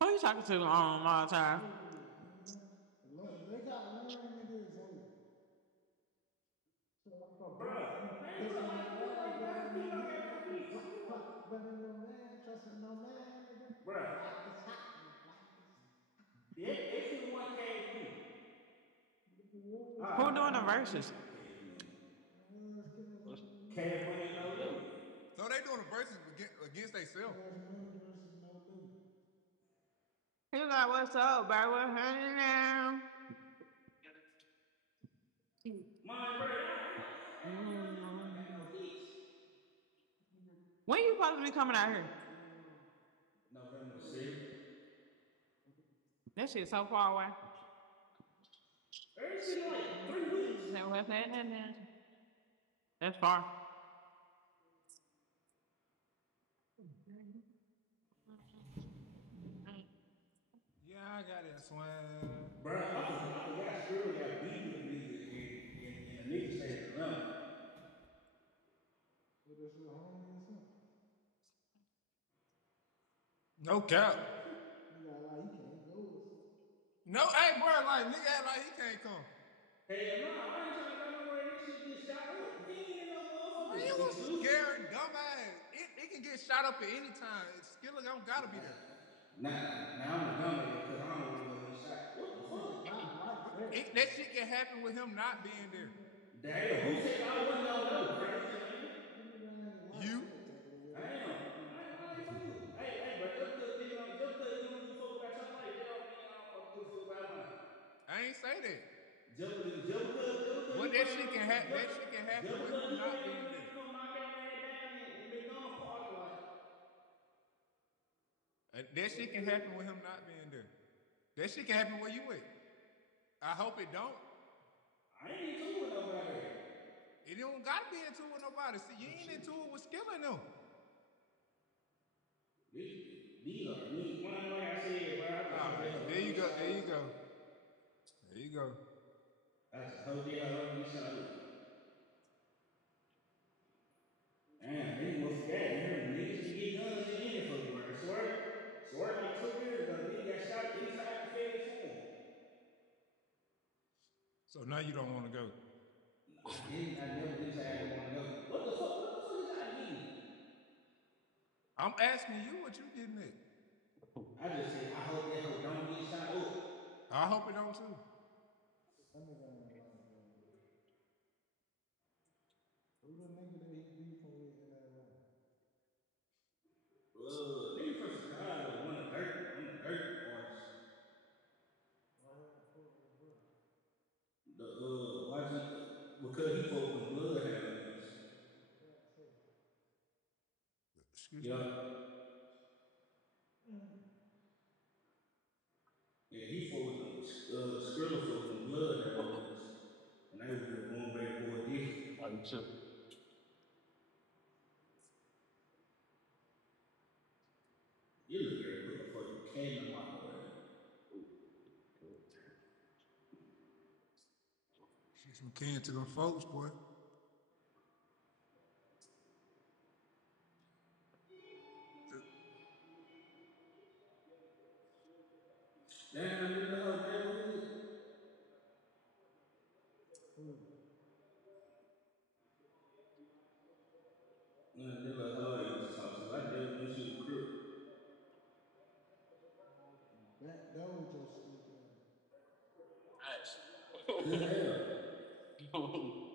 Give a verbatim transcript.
Who you talking to um, all the time? They got one nigga is on it. But no man, trusting no man, nigga. Bruh. It's hot. Yeah, it's in one K P. Who doing the verses? Can't win no loot. So they doing the verses against, against themselves. He's like, what's up, bro? What's happening now? My when you supposed to be coming out here? November sixth. That shit so far away. It's like three weeks. Is that what's happening? That's far. Yeah, I got that swag. Bro, I got sure got beat with me and a nigga say it around. So that's your home or something? No cap. You got like he can't go. No, hey, bro, like nigga act like he can't come. Hey, no, I ain't trying to come where this shit get shot up. He ain't no motherfucker. You was scared, dumbass. It, it can get shot up at any time. Skillet don't gotta be there. Nah, now I'm a dumbass because I don't know where he shot. What the fuck? It, that shit can happen with him not being there. Damn, who said I wouldn't know no crazy? You? I am. Hey, hey, but just because you know, just because you don't fuck about your life, they don't mean I don't fuck about mine. I ain't say that. Just because, just because. But that shit can happen. That shit can happen with him not being there. That shit can happen with him not being there. That shit can happen where you at. I hope it don't. I ain't in tour with nobody. It don't gotta be in tour with nobody. See, you ain't in tour with Skillet them. These are me. One way I said, bro. Oh, there you go. There you go. There you go. That's a whole deal. I love you, shot up. Damn, they must get here. Niggas can get guns in here for the word. Swear. Swear like two years ago, nigga got shot inside the fed phone. So now you don't want to go? I didn't. I never did say I didn't want to go. What the fuck? What the fuck is that mean? I'm asking you what you getting at. I just said I hope that hoe don't get shot up. I hope it don't too. Who the nigga that he beat for me in that room? Uh, nigga from Chicago, one of dirt, one of dirt artists. The uh, why he? Because he fought with Bloodhounds. Excuse yeah. me. Yeah, he fought with uh, Skrilla fought with Bloodhounds, and they were going back for a dick. I'm sure. You look very good for you came in my way. She's some kin to them folks, boy. Damn, you know what that is? No, they like, oh, I used to talk to I never knew she was crook. That, that was just stupid. Nice. Yeah.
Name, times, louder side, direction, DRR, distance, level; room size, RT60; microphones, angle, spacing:
voice 1, 0.0-1.6 16.7-16.8 20.2-21.1 30.5-33.0 35.6-35.8 37.4-38.7 40.9-42.1 46.4-47.3 48.9-49.0 50.0-50.1 50.3-51.9 53.0-53.4 56.8-57.4 58.3-58.6 59.6-59.8, right 8 dB, 75° right, 15 dB, 0.4 m, -34 dB
voice 2, 1.2-2.6 3.0-5.1 7.0-13.7 14.1-15.8 16.2-16.3 19.3-21.0 22.3-23.9 27.2-28.9 40.3-40.6 41.6-42.9 43.9-44.4 45.6-45.7 69.5-70.7 74.1-74.6 74.9-76.4 92.3-94.0 95.2-96.1 99.1-102.6 106.7-106.9 107.2-107.3 169.1-170.6 173.0-175.2 182.2-183.4 187.9-189.3 193.6-194.0 230.4-230.6 240.1-242.0, left 1 dB, 35° left, -3 dB, 1.0 m, -51 dB
voice 3, 7.6-7.9 8.2-11.2 13.8-14.1 16.3-18.1 20.0-21.0 21.3-21.9 23.7-24.8 36.0-39.1 43.5-44.4 49.2-50.6 62.6-67.2 79.9-84.4 88.5-88.6 89.0-89.1 89.3-92.7 96.3-98.9 100.9-101.4 101.7-107.5 109.3-111.8 112.4-116.3 119.1-119.5 125.1-126.5 132.7-136.7 139.7-141.3 144.6-148.3 148.8-151.9 156.3-160.1 164.4-166.5 177.1-180.6 184.5-185.8 186.1-188.1 191.4-191.7 196.3-199.5 200.3-202.1 208.3-210.5 213.3-213.4 215.7-215.8 221.3-224.7 225.0-225.2 225.7-227.6 228.1-228.2 228.5-228.6 229.2-229.3 230.1-230.3 231.4-231.6 232.7-233.4 233.6-234.0 234.5-238.0 238.3-238.4 238.7-238.8 239.4-239.7 241.3-241.4 242.3-242.4 242.7-243.2 243.5-244.7, left 1 dB, 15° left, -14 dB, 3.0 m, -42 dB
voice 4, 24.4-24.8 34.0-34.2 102.3-102.4 129.2-129.5 156.4-156.7 157.0-157.3 157.6-157.9 164.2-164.3 177.3-177.4 199.2-199.4 202.2-202.6 211.1-211.3 212.0-212.5 216.0-216.1 239.8-240.0 243.2-243.6 243.9-244.5 245.6-246.1, equal, 5° right, 1 dB, 1.0 m, -46 dB
voice 5, 25.4-27.3 60.8-62.5 63.2-63.3 73.6-74.2 77.1-79.2 83.7-88.8 93.7-95.9 99.9-100.3 108.1-108.8 110.8-113.7 118.7-120.7 121.4-122.4 123.4-124.2 127.2-130.4 135.5-137.1 138.2-138.8 154.5-155.5 161.8-163.3 167.1-168.0 191.2-191.6 215.2-216.7 222.1-222.2, left 7 dB, 85° left, 13 dB, 0.5 m, -39 dB
sound 1, 58.4-59.8 61.3-61.9 62.2-62.7 64.8-64.9 65.2-66.9 67.8-68.1, right 1 dB, 30° right, 0.8 m, -54 dB
17.5 x 15.0 x 2.7 m, 2.3 s
head